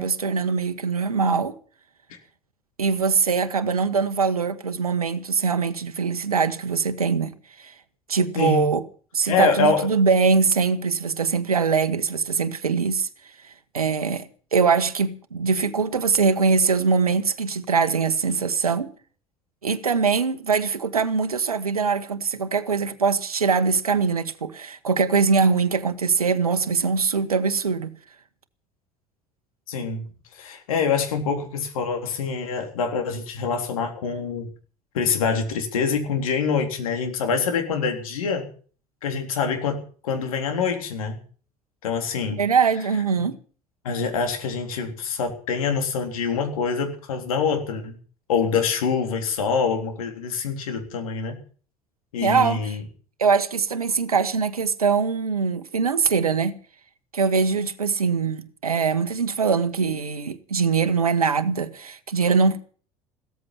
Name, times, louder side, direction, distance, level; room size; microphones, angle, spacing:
voice 1, 0.0-1.6 2.8-7.8 8.1-8.8 9.1-18.9 19.6-27.9 42.4-43.4 52.2-52.8 53.2-56.6 57.1-62.6, right 5 dB, 80° right, 1.1 m, -22 dB
voice 2, 8.4-8.7 9.3-9.9 29.7-30.1 30.3-34.5 34.9-38.5 39.0-41.2 41.8-42.4 43.8-47.9 48.3-51.4 52.1-52.8, left 5 dB, 70° left, 3.7 m, -25 dB
16.5 x 14.0 x 5.9 m
figure-of-eight pair, 60°, 19 cm